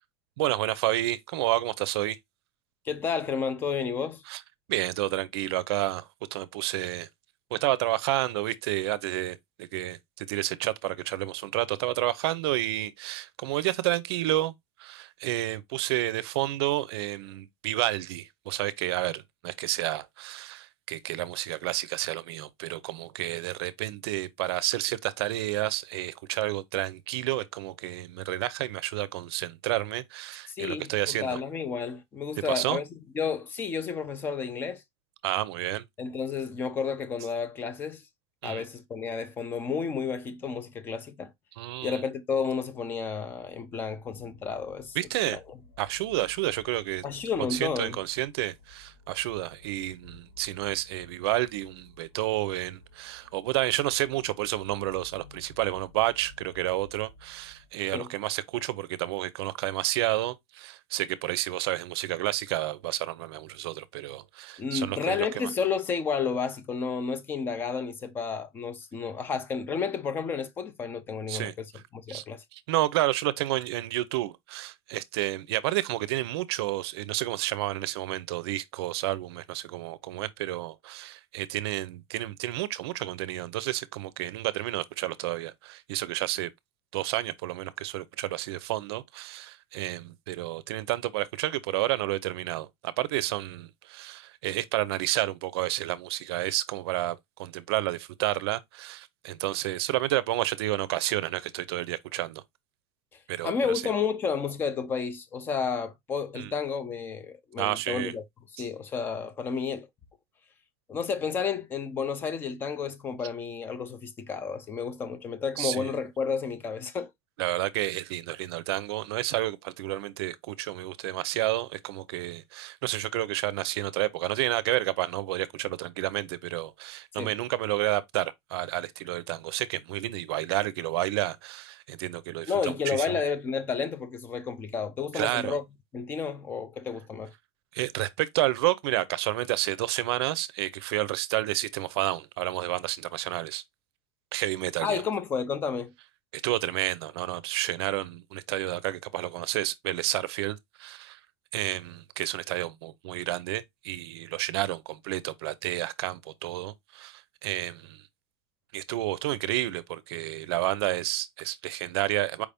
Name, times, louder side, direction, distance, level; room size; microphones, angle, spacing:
voice 1, 0.4-2.2 4.3-4.4 4.7-6.0 6.3-7.1 7.5-14.5 14.8-31.4 32.5-32.8 35.2-35.8 38.4-38.6 41.6-42.0 44.9-45.4 45.8-47.0 47.5-65.5 71.3-71.5 72.1-72.2 72.5-86.5 86.9-102.4 103.3-103.5 106.3-106.5 107.6-108.1 108.6-108.7 115.6-115.9 117.4-133.2 135.1-135.5 137.7-143.6 144.3-145.0 146.3-151.2 151.5-158.0 158.7-162.5, right 16 dB, 65° right, 0.5 m, -30 dB
voice 2, 2.9-4.2 30.5-32.9 33.1-34.8 36.0-38.0 38.4-41.3 41.8-45.0 45.3-45.6 47.0-48.0 57.9-58.1 64.6-72.4 103.4-108.2 108.6-109.9 110.9-117.1 127.2-127.3 132.5-135.6 135.9-137.3 144.8-145.9, left 6 dB, 15° left, 0.4 m, -31 dB
sound 1, 43.4-57.7, left 2 dB, 75° left, 2.1 m, -55 dB
4.8 x 2.6 x 3.3 m
supercardioid pair, 180°, 14 cm